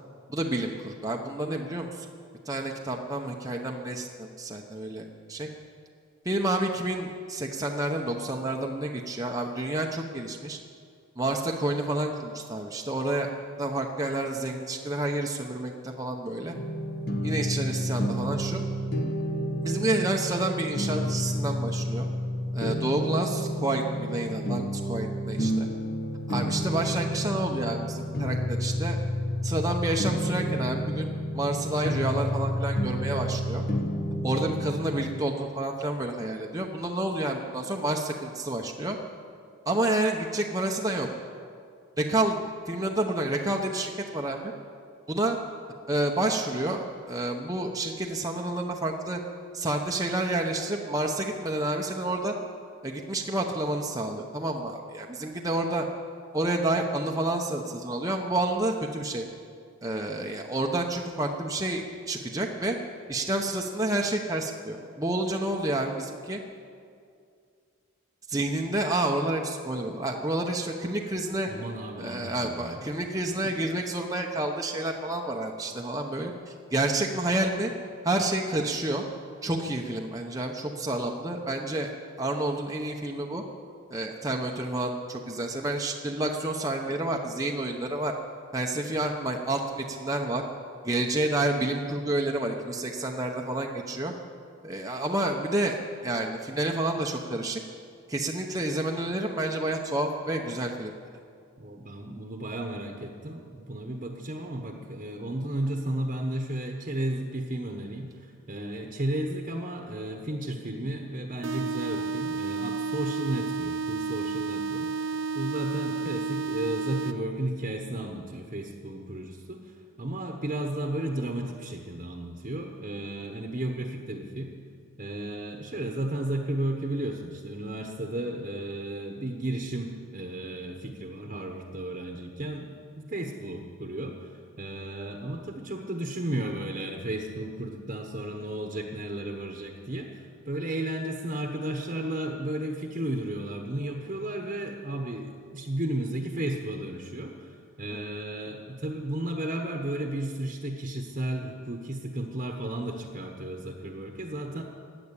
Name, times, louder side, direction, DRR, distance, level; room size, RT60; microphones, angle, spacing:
voice 1, 0.3-2.1 2.5-5.5 6.2-10.6 11.2-13.3 13.6-16.6 17.2-18.6 19.6-22.1 22.5-25.7 26.3-29.0 29.4-33.6 34.2-39.0 39.7-41.1 42.0-42.4 42.7-44.5 45.1-45.4 45.9-49.2 49.5-52.3 52.8-55.9 56.3-59.2 59.8-62.8 63.1-66.4 68.3-71.5 72.0-77.7 78.0-79.0 79.4-81.9 82.2-83.4 83.9-88.1 88.5-90.4 90.8-94.1 94.6-97.6 98.1-100.9 147.9-148.0, right 1 dB, 15° right, 1 dB, 0.9 m, -29 dB
sound 1, 16.5-35.1, equal, 50° left, 1.5 m, -30 dB
voice 2, 71.5-72.9 73.4-73.5 101.6-124.5 125.0-154.6, right 1 dB, 40° right, 2 dB, 1.2 m, -33 dB
sound 2, 111.4-117.4, right 4 dB, 70° right, 0.7 m, -31 dB
16.0 x 10.0 x 8.4 m, 2.3 s
head